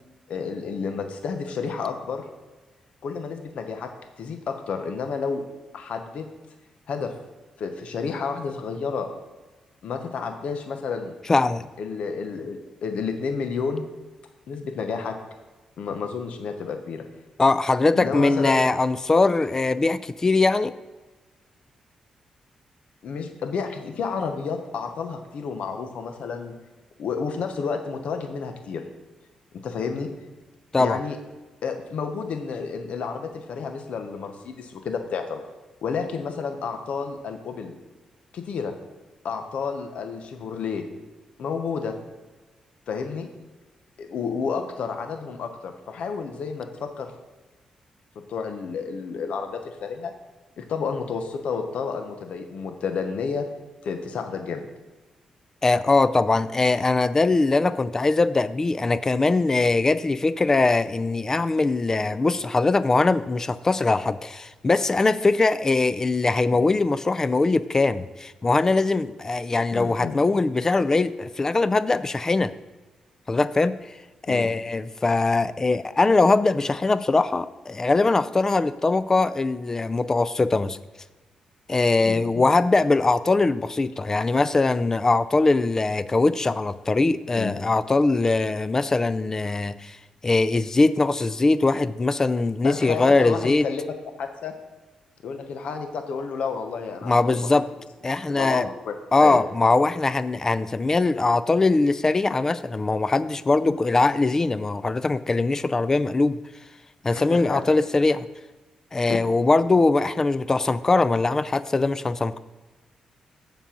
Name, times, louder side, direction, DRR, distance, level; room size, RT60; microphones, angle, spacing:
voice 1, 0.3-2.2 3.0-3.9 4.2-5.4 5.7-6.3 6.9-7.1 7.6-9.1 9.8-11.1 11.8-13.9 14.5-15.2 15.8-17.0 17.9-18.7 23.0-26.5 27.0-28.8 29.5-30.1 30.8-31.2 31.6-35.4 35.8-37.7 38.3-38.7 39.2-40.8 41.4-41.9 42.9-43.3 44.0-47.1 48.3-50.1 50.6-53.5 53.8-54.7 69.7-70.2 74.3-74.5 82.0-82.4 87.4-87.6 92.6-94.5 95.2-97.4 98.3-99.4 103.6-103.8 107.1-107.6 109.1-109.2, left 5 dB, 70° left, 6 dB, 0.9 m, -30 dB
voice 2, 11.3-11.7 17.4-20.7 30.7-31.0 55.6-72.5 73.3-73.8 74.3-80.8 81.7-90.0 90.2-93.7 97.0-97.7 98.0-98.7 99.1-106.4 107.0-108.2 108.9-112.4, left 3 dB, 25° left, 14 dB, 0.4 m, -21 dB
7.1 x 5.4 x 7.4 m, 1.2 s
cardioid pair, 110°, 2 cm